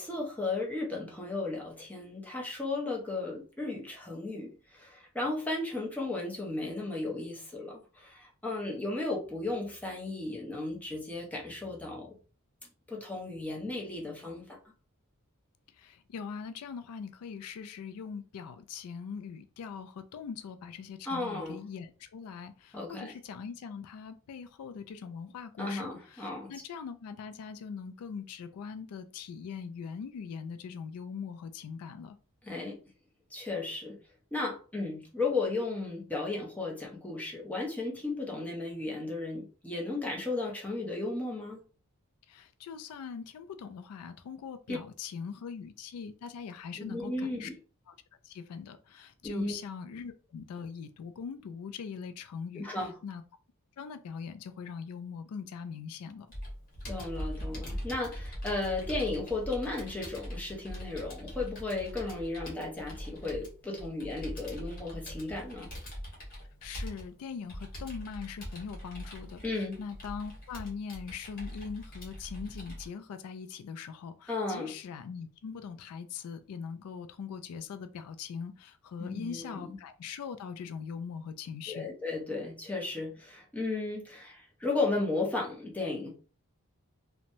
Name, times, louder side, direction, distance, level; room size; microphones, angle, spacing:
voice 1, 0.0-12.2 12.9-14.6 21.0-21.6 22.7-23.1 25.6-26.5 32.4-32.8 33.3-34.0 34.3-41.6 44.7-44.8 46.8-47.5 49.2-49.5 52.5-52.9 56.9-65.7 69.4-69.8 74.3-74.7 79.0-79.7 81.7-86.1, left 2 dB, 5° left, 0.6 m, -35 dB
voice 2, 15.8-32.2 42.3-47.5 47.9-48.0 48.2-53.2 53.8-56.3 66.6-81.9, left 6 dB, 85° left, 0.3 m, -41 dB
Computer keyboard, 56.3-72.9, equal, 40° left, 1.0 m, -42 dB
2.9 x 2.1 x 2.6 m
head